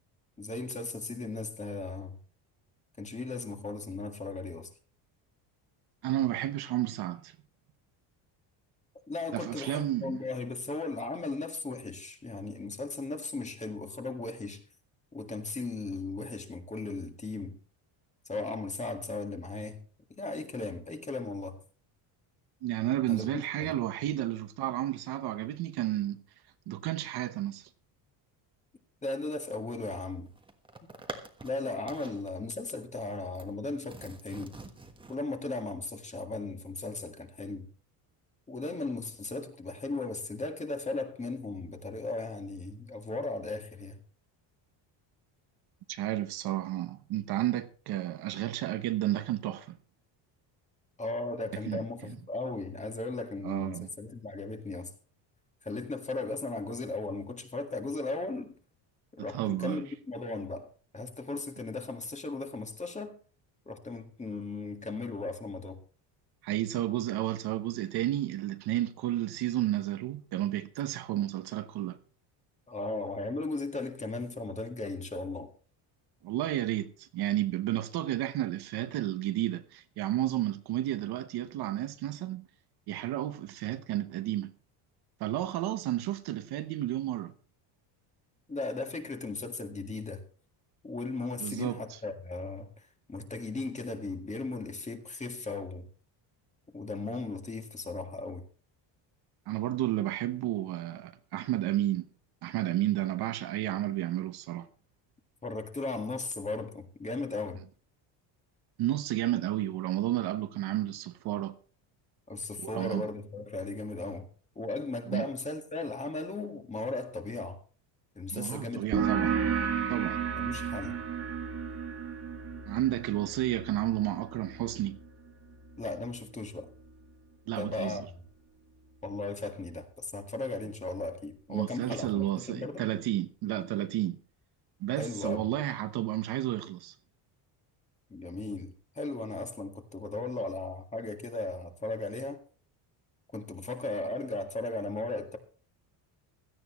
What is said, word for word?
زي مسلسل سيد الناس ده، كانش ليه لازمة خالص إن أنا أتفرج عليه أصلا. انا ما بحبش عمرو سعد. لا لا، في كنت بحبه افلام. والله، بس هو العمل نفسه وحش، يعني المسلسل نفسه مش حلو، إخراج وحش وتمثيل وحش من كل التيم، سواء عمرو سعد سواء اللي معاه، لا أي كلام أي كلام والله. يعني انا حاجة بالنسبه لي وحشة الحاجه أوي. الوحيده اللي شفتها لعمرو سعد وعجبتني كان دكان شحاته مثلا. لا ده ده في أوله يا عم. لا لا، عمل المسلسل بتاع رمضان اللي فات كان حلو، ولما طلع مع مصطفى شعبان في مسلسل كان حلو، ودايما المسلسلات بتبقى حلوة، بس ده كده فلت منهم بطريقة يعني أفورة على الآخر يعني. مش عارف الصراحه، انت عندك آه، اشغال شقه جدا ده كان تحفه. اه ده كان لكن دمه خفيف قوي، عايز اقول لك ان اه المسلسلات اللي عجبتني اصلا خلتني اتفرج اصلا على الجزء الاول، ما كنتش اتفرجت على الجزء الاول، رحت مكمل بتهزر. في رمضان بقى، جهزت فرصة ان ده خمستاشر وده خمستاشر، رحت م- مكمله بقى في رمضان. حقيقي سواء جزء اول سواء جزء تاني الاتنين كل سيزون نزلوه كانوا بيكتسحوا المسلسلات كلها. اه وهيعملوا جزء تالت كمان في رمضان الجاي ان شاء الله. والله يا ريت، يعني ب- بنفتقد احنا الافيهات الجديده. يعني معظم الكوميديا دلوقتي يطلع ناس مثلا يحرقوا في افيهات كانت قديمه، فاللي هو خلاص انا شفت الافيهات دي مليون مره. لا ده فكرة المسلسل جديدة، والممثلين حتى بالظبط. آه، مرتجلين كده، بي- بيرموا الإفيه بخفة و... ودمهم لطيف بصراحة قوي. انا برضو اللي بحبه آه، احمد امين. احمد امين ده انا بعشق اي عمل بيعمله الصراحه. اتفرجت له على النص برضه جامد قوي. النص جامد قوي، ورمضان اللي قبله كان عامل الصفاره. الصفارة ورمضان برضه اتفرجت عليه جامد قوي، وأجمد بقى مسلسل عمله ما وراء الطبيعة، ما المسلسل وراء جامد الطبيعه قوي، طبعا. طبعا. ملوش حل. عندك الوصيه كان عامله مع اكرم حسني. لا ده ما شفتوش بقى، لا ده بقى بتهزر. والله فاتني ده، بس هتفرج عليه إن شاء الله أكيد. هو كام مسلسل حلقة خمستاشر الوصيه برضه؟ تلاتين، لا تلاتين. حلو بس قوي. والله هتبقى مش عايزه يخلص. جميل حلو، أنا أصلا كنت بدور له على حاجة كده أتفرج عليها، كنت بفكر أرجع أتفرج على ما وراء الطبيعة.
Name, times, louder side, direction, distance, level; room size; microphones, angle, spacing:
voice 1, 0.4-2.2 3.0-4.7 9.1-14.6 15.1-17.6 18.2-21.6 23.1-23.8 29.0-30.3 30.8-30.9 31.4-34.5 35.1-37.7 38.5-44.0 51.0-54.9 55.6-58.5 59.1-60.7 60.9-63.2 63.6-65.8 72.7-75.5 88.5-90.2 90.8-95.9 96.7-98.5 105.4-107.6 112.3-114.3 114.5-117.6 118.1-118.9 120.4-121.0 125.8-126.7 127.5-128.0 129.0-132.9 135.0-135.4 138.1-142.4 143.3-145.4, left 3 dB, 15° left, 1.8 m, -36 dB
voice 2, 6.0-7.4 9.3-10.2 22.6-26.2 26.7-27.7 45.9-49.8 51.7-52.2 53.4-53.9 59.3-59.8 66.4-72.0 76.2-82.4 82.9-84.5 85.2-87.3 91.4-92.0 99.5-102.0 102.4-104.7 108.8-111.5 112.6-113.1 115.1-115.3 118.3-119.4 119.9-120.2 122.7-125.0 127.5-128.1 131.5-134.2 134.8-136.9, right 13 dB, 55° right, 1.0 m, -32 dB
sound 1, 30.0-31.5 31.9-32.3 32.6-33.5 33.8-35.2, right 2 dB, 10° right, 1.4 m, -46 dB
sound 2, 118.9-126.2, right 7 dB, 30° right, 2.2 m, -33 dB
17.0 x 14.0 x 3.1 m
cardioid pair, 150°, 46 cm